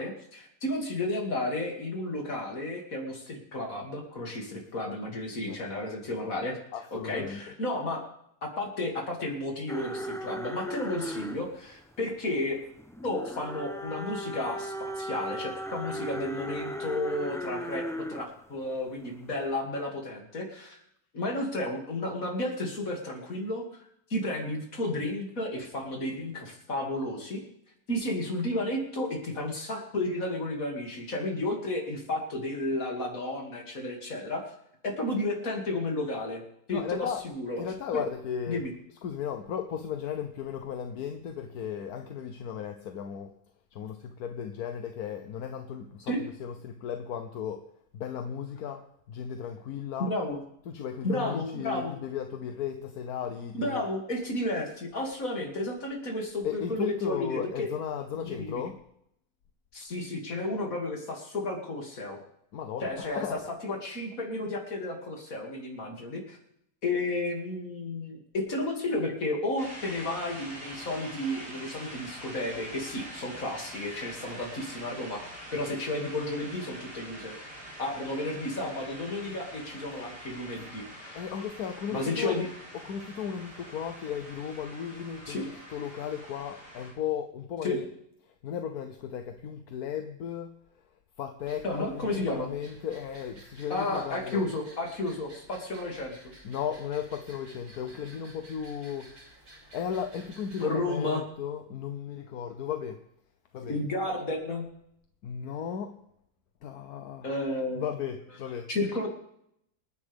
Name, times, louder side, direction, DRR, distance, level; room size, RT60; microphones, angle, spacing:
voice 1, 0.0-6.6 6.9-8.0 8.4-12.6 13.0-20.8 21.1-23.8 24.1-27.4 27.9-34.5 34.8-36.4 36.7-37.6 37.9-38.0 38.5-38.7 46.1-46.2 50.0-50.4 51.0-51.9 53.5-57.7 58.2-58.6 59.7-62.2 62.8-66.4 66.8-77.3 77.8-81.3 81.9-82.5 85.3-85.5 87.6-87.8 91.6-92.5 93.7-96.3 100.6-101.2 103.7-104.7 107.2-107.8 108.7-109.1, left 2 dB, 65° left, 0 dB, 3.1 m, -32 dB
voice 2, 5.5-5.8 6.7-7.5 36.7-37.3 37.6-43.3 43.7-47.6 47.9-50.2 50.6-53.9 56.4-58.8 62.5-63.5 80.4-80.5 81.1-82.4 82.7-88.0 88.4-90.6 91.2-94.5 96.4-99.2 99.7-103.0 103.5-103.8 105.2-106.0 106.6-107.3 107.8-108.7, left 8 dB, 80° left, 6 dB, 1.4 m, -36 dB
sound 1, 9.7-18.3 18.8-19.1 19.4-19.5, equal, 5° left, 0.6 m, -37 dB
sound 2, 69.6-86.9, equal, 45° right, 5.3 m, -45 dB
sound 3, 91.4-100.7, right 1 dB, 80° right, 4.1 m, -53 dB
27.0 x 10.0 x 3.6 m, 0.75 s
omnidirectional pair, 1.6 m